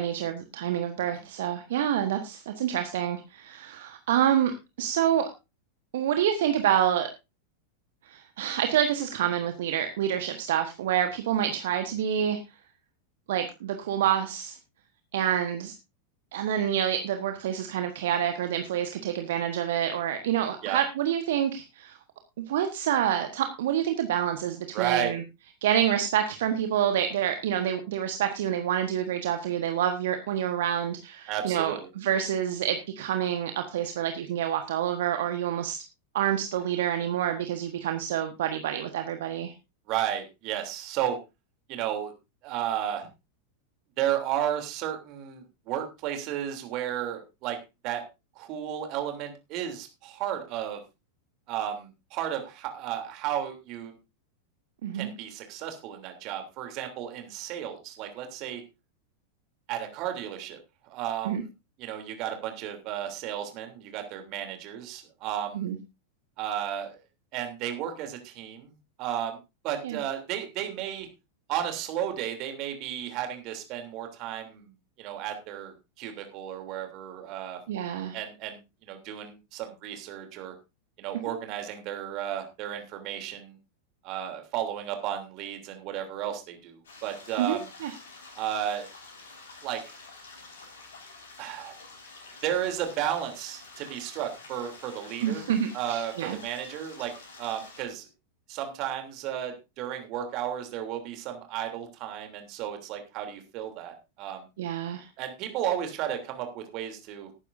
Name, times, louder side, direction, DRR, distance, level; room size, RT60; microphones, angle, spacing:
voice 1, 0.0-4.5 4.8-5.3 5.9-7.1 8.1-12.4 13.3-14.6 15.1-15.7 16.3-22.0 22.4-25.2 25.6-35.8 36.1-39.5 54.8-55.1 61.2-61.4 65.5-65.8 69.8-70.0 77.7-78.2 87.4-87.9 95.2-96.4 104.6-105.1, right 10 dB, 55° right, 7 dB, 1.3 m, -27 dB
voice 2, 24.7-25.1 31.3-31.9 39.9-41.2 41.7-42.1 42.4-43.1 44.0-47.6 47.8-48.0 48.4-50.8 51.5-53.9 54.9-58.6 59.7-60.6 60.9-61.5 61.8-65.7 66.4-67.0 67.3-68.7 69.0-69.4 69.6-71.1 71.5-74.7 75.0-77.6 78.1-80.5 81.0-83.6 84.0-87.7 88.4-88.9 89.6-89.8 91.4-91.7 92.4-95.4 95.7-97.1 97.4-98.1 98.5-104.4 105.2-107.3, right 10 dB, 40° right, 5 dB, 3.1 m, -33 dB
Water at a Brook, 86.8-97.8, left 3 dB, 65° left, 5.1 m, -48 dB
19.0 x 9.8 x 2.7 m, 0.26 s
figure-of-eight pair, 90°, 0 cm